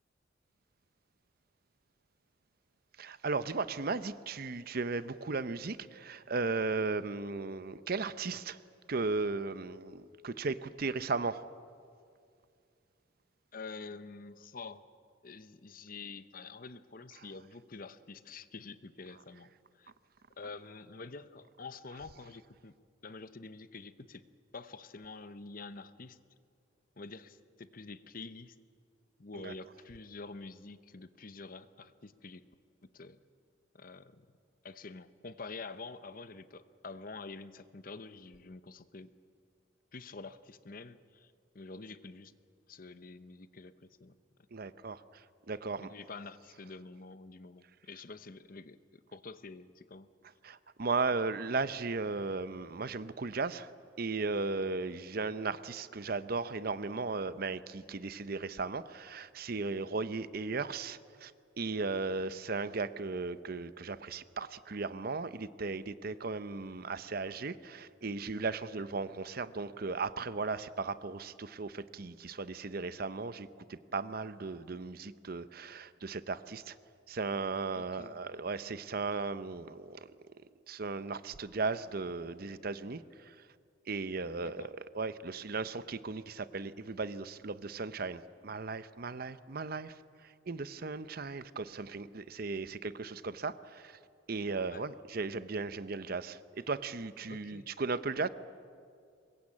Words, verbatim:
Alors dis-moi, tu m'as dit que tu, tu aimais beaucoup la musique. Euh, quel artiste que, que tu as écouté récemment? Euh, oh, j'ai, enfin, en fait, le problème, c'est qu'il y a beaucoup d'artistes que j'ai écoutés récemment. Euh, on va dire qu'en ce moment, quand j'écoute la majorité des musiques que j'écoute, c'est pas forcément lié à un artiste. On va dire que c'est plus des playlists où euh, il y a D'accord. plusieurs musiques de plusieurs ar- artistes que j'écoute euh, euh, actuellement. Comparé à avant, avant j'avais pas, avant il y avait une certaine période où je, je me concentrais plus sur l'artiste même. Mais aujourd'hui, j'écoute juste euh, les musiques que j'apprécie. Ouais. D'accord. D'accord. J'ai pas un artiste de moment, du moment. Et je sais pas, c'est, le- pour toi, c'est c'est comment? Moi, euh, là, j'ai, euh, moi, j'aime beaucoup le jazz et euh, j'ai un artiste que j'adore énormément, euh, ben, qui, qui est décédé récemment. C'est euh, Roy Ayers et euh, c'est un gars que, que, que j'apprécie particulièrement. Il était, il était quand même assez âgé et j'ai eu la chance de le voir en concert. Donc euh, après, voilà, c'est par rapport aussi au fait, au fait qu'il qu'il soit décédé récemment. J'ai écouté pas mal de, de musique de, de cet artiste. C'est Ok. un, ouais, c'est c'est un, c'est un artiste jazz de- des États-Unis. Et euh, D'accord. ouais, le, il a un son qui est connu qui s'appelle Everybody Love the Sunshine. My life, my life, my life in the sunshine. Comme something- C'est c'est quelque chose comme ça. Et euh, Ouais. ouais, j'ai- j'aime bien, j'aime bien le jazz. Et toi, tu, Ok. tu, tu connais un peu le jazz?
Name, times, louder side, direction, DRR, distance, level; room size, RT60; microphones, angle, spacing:
voice 1, 3.0-8.6 8.9-11.4 29.3-29.5 44.5-45.9 50.4-53.7 54.0-61.3 61.6-76.8 77.1-80.1 80.7-83.4 83.9-90.0 90.2-94.0 94.3-98.3, right 4 dB, 50° right, 14 dB, 0.7 m, -36 dB
voice 2, 13.5-14.8 15.2-19.9 20.4-22.7 23.0-24.2 24.5-26.2 27.0-28.5 29.2-32.4 32.8-33.2 33.7-34.3 34.6-39.1 39.9-42.3 42.7-44.2 45.8-50.1 55.2-55.4 77.7-78.2 84.4-84.7 94.7-94.8 97.3-97.7, left 3 dB, 45° left, 13 dB, 0.8 m, -47 dB
24.0 x 21.0 x 8.6 m, 2.3 s
head